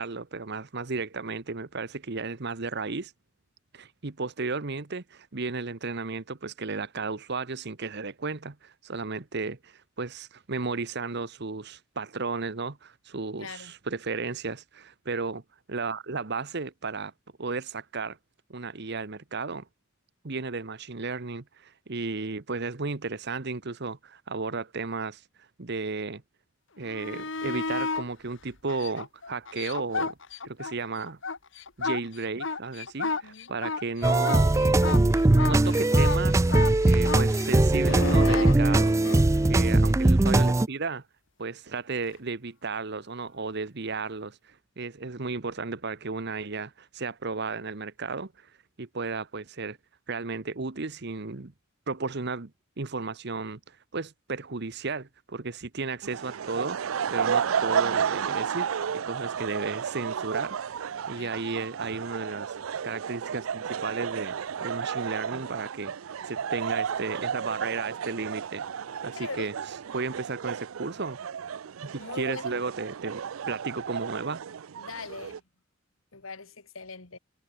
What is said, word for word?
hablarlo, pero más, más directamente, me parece que ya es más de raíz. Y posteriormente viene el entrenamiento pues que le da cada usuario sin que se dé cuenta, solamente pues memorizando sus patrones, ¿no? Claro. Sus preferencias. Pero la, la base para poder sacar una I A al mercado viene del machine learning y pues es muy interesante, incluso aborda temas de eh, evitar como que un tipo hackeo, creo que se llama jailbreak, algo así, para que no, no toque temas eh, pues sensibles, no delicados, que aunque el usuario les pida, pues trate de, de evitarlos o no, o desviarlos. Es, es muy importante para que una I A sea aprobada en el mercado y pueda pues ser realmente útil sin proporcionar información pues perjudicial, porque si tiene acceso a todo, pero no todo lo que quiere decir, hay cosas que debe censurar. Y ahí eh, hay una de las características principales de, de Machine Learning para que se tenga este, esa barrera, este límite. Así que voy a empezar con ese curso. Si quieres, luego te, te platico cómo me va. Dale, me parece excelente.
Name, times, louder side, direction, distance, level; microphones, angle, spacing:
voice 1, 0.0-3.1 3.7-15.4 15.7-17.1 17.4-18.2 18.5-19.7 20.2-26.2 26.8-30.1 30.4-31.2 31.8-34.5 35.4-36.4 36.8-39.2 39.5-41.1 41.4-49.8 50.1-51.5 51.9-52.5 52.8-58.7 59.1-60.8 61.1-62.6 62.8-68.6 69.0-69.5 69.9-71.2 71.9-74.4, right 4 dB, 55° right, 1.1 m, -34 dB
voice 2, 13.4-13.7 33.0-33.5 38.2-38.6 61.1-61.4 69.1-69.5 72.0-72.7 74.8-75.4 76.1-77.2, left 4 dB, 80° left, 2.3 m, -40 dB
sound 1, 26.8-28.1 28.7-30.7 31.1-39.3 42.0-42.1, left 4 dB, 65° left, 2.2 m, -32 dB
sound 2, 34.0-40.7, right 2 dB, 15° right, 0.4 m, -21 dB
sound 3, 56.0-75.4, right 7 dB, 85° right, 0.5 m, -32 dB
head